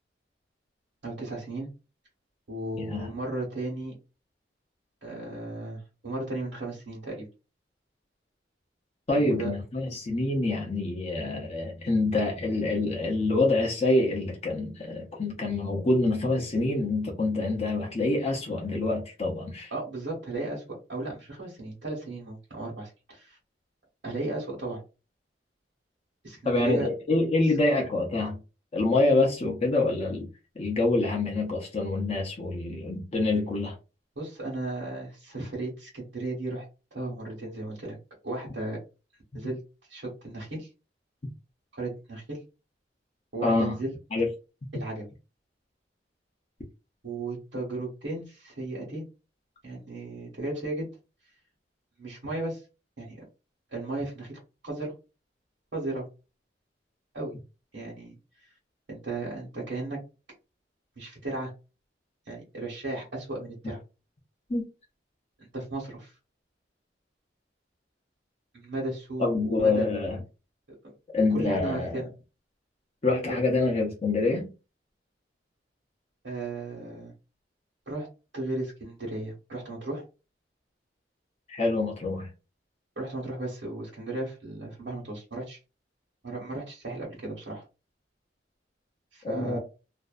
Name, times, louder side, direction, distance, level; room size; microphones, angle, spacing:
voice 1, 1.0-1.7 2.5-3.9 5.0-7.3 9.1-9.5 19.7-20.6 20.9-23.4 24.0-24.8 26.2-26.9 34.2-36.6 36.9-38.0 38.2-38.8 39.3-39.6 39.9-40.7 41.7-42.4 43.3-43.9 44.7-45.1 47.0-49.0 49.6-50.9 52.0-52.6 53.0-53.2 53.7-54.9 55.7-56.0 57.1-57.3 57.7-58.1 58.4-58.5 58.9-60.0 61.0-61.5 62.3-63.8 65.4-66.1 68.5-69.9 71.3-72.1 73.3-73.4 76.2-77.1 77.9-78.1 78.3-80.0 83.0-85.6 86.2-87.6 89.1-89.6, right 2 dB, 85° right, 1.0 m, -35 dB
voice 2, 2.7-3.1 9.1-19.7 26.4-28.4 28.7-30.3 30.6-33.7 43.4-43.8 44.1-44.3 64.5-64.6 69.2-70.2 71.1-72.0 73.0-74.5 81.5-82.3 89.2-89.6, left 2 dB, 35° left, 0.5 m, -26 dB
2.5 x 2.1 x 2.3 m
head